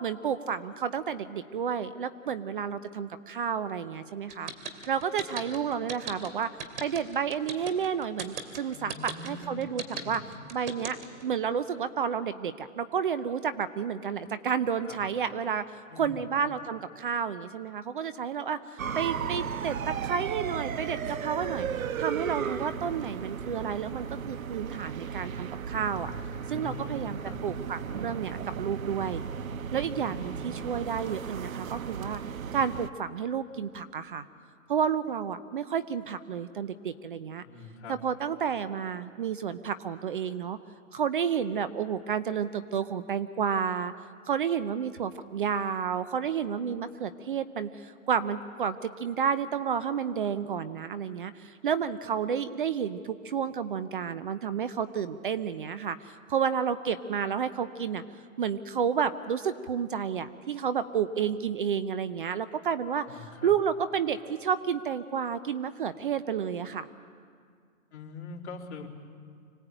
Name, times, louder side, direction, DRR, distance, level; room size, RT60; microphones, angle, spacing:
voice 1, 0.0-4.5 4.9-6.5 6.8-10.2 10.5-11.0 11.2-21.7 22.0-26.1 26.5-29.2 29.7-32.2 32.5-34.3 34.7-37.4 37.9-40.6 40.9-43.9 44.3-58.0 58.4-66.9, right 7 dB, 40° right, 13 dB, 0.6 m, -31 dB
sound 1, 4.3-11.2, right 5 dB, 55° right, 2.8 m, -37 dB
voice 2, 5.3-5.6 8.7-10.3 14.8-15.0 15.9-16.2 26.4-27.4 29.9-30.6 37.4-38.0 63.1-63.5 67.9-68.9, left 4 dB, 50° left, -1 dB, 3.1 m, -43 dB
sound 2, 18.8-32.9, right 7 dB, 75° right, 1.1 m, -35 dB
25.5 x 18.0 x 9.0 m, 2.1 s
hypercardioid pair, 160°, 42 cm